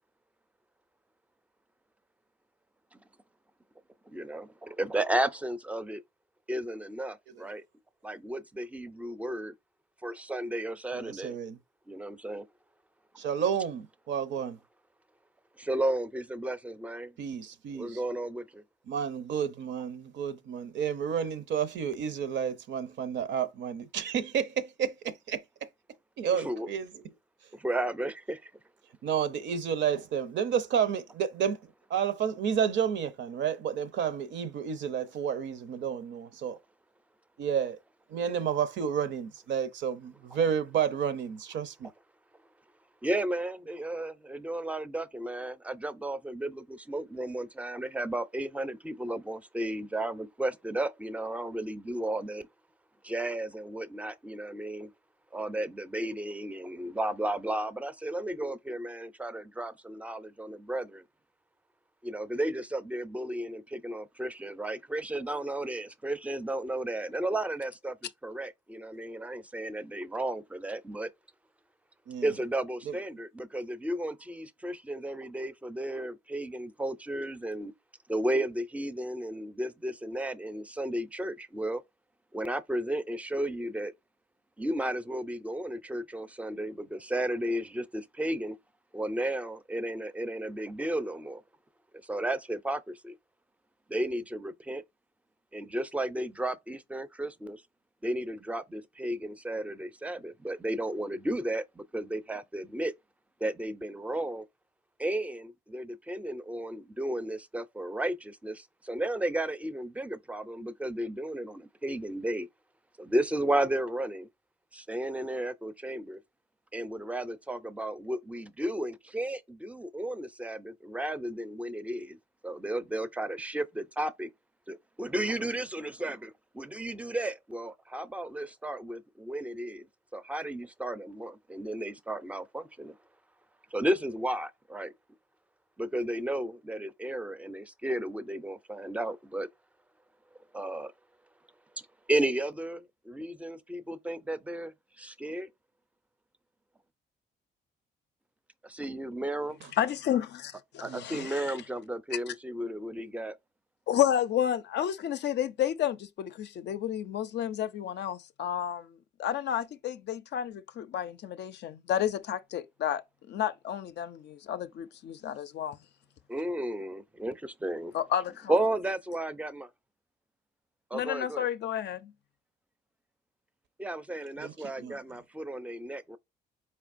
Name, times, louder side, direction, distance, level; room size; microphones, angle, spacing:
voice 1, 4.1-6.0 6.5-7.6 8.0-9.5 10.0-11.4 11.9-12.5 15.6-17.1 17.7-18.6 26.4-26.7 27.5-28.5 43.0-52.5 53.0-54.9 55.3-61.0 62.0-71.1 72.2-77.7 78.1-81.8 82.3-83.9 84.6-88.6 88.9-91.4 92.0-93.2 93.9-94.8 95.5-97.6 98.0-102.9 103.4-104.4 105.0-112.5 113.0-114.3 114.7-116.2 116.7-122.2 122.4-124.3 124.7-129.9 130.1-133.0 133.7-134.9 135.8-139.5 140.5-140.9 142.1-145.5 148.6-149.6 150.8-153.4 166.3-167.9 168.5-169.7 170.9-171.5 173.8-176.2, right 1 dB, 5° right, 0.4 m, -33 dB
voice 2, 10.9-11.6 13.2-14.6 17.2-18.0 18.9-25.7 26.2-26.9 29.0-36.6 37.4-37.8 38.1-41.9 72.1-72.3 72.9-73.0 149.6-149.7 150.8-151.3 174.4-175.0, right 8 dB, 65° right, 0.6 m, -31 dB
voice 3, 149.8-151.6 153.9-163.0 163.3-165.8 167.9-168.6 170.9-172.1, left 10 dB, 60° left, 0.4 m, -31 dB
4.4 x 2.8 x 2.5 m
cardioid pair, 90°, 20 cm